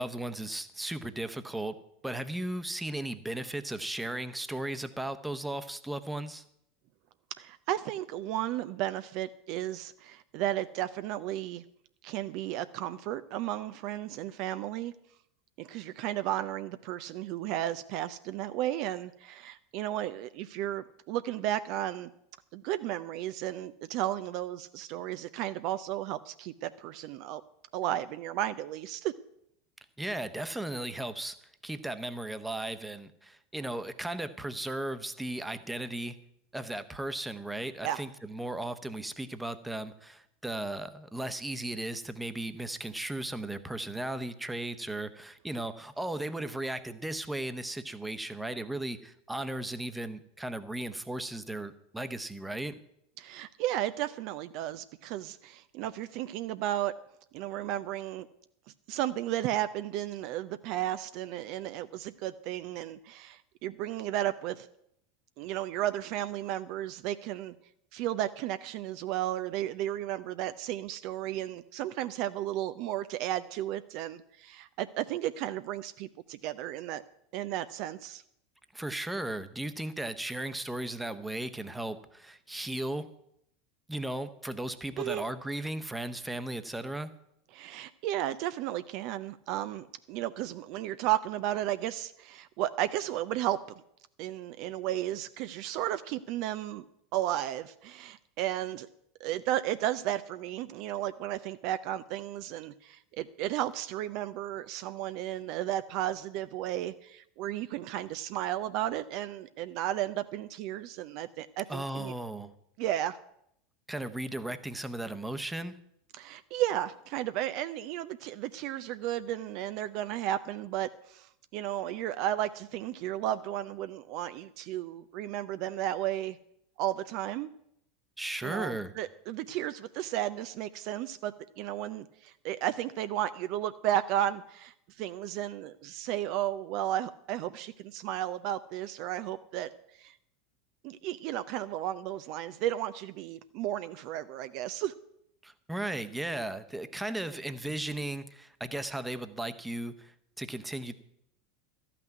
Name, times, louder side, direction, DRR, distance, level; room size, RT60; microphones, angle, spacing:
voice 1, 0.0-1.7 2.0-6.4 30.0-31.4 31.6-36.2 36.5-52.7 78.7-83.1 83.9-87.1 111.7-112.5 113.9-115.7 128.2-128.9 145.4-150.9, right 1 dB, 5° right, 11 dB, 0.9 m, -36 dB
voice 2, 7.4-11.6 12.0-14.9 15.6-22.1 22.5-27.4 27.7-29.1 37.8-38.0 53.2-56.9 57.3-58.3 58.9-64.7 65.4-67.5 67.9-77.0 77.3-78.2 85.0-85.2 87.5-93.6 94.2-96.8 97.1-98.9 99.2-112.1 112.8-113.2 116.2-126.4 126.8-127.5 128.4-139.7 140.0-140.1 140.8-144.9, right 13 dB, 55° right, 12 dB, 0.5 m, -33 dB
13.0 x 5.9 x 9.3 m, 0.75 s
figure-of-eight pair, 80°, 0 cm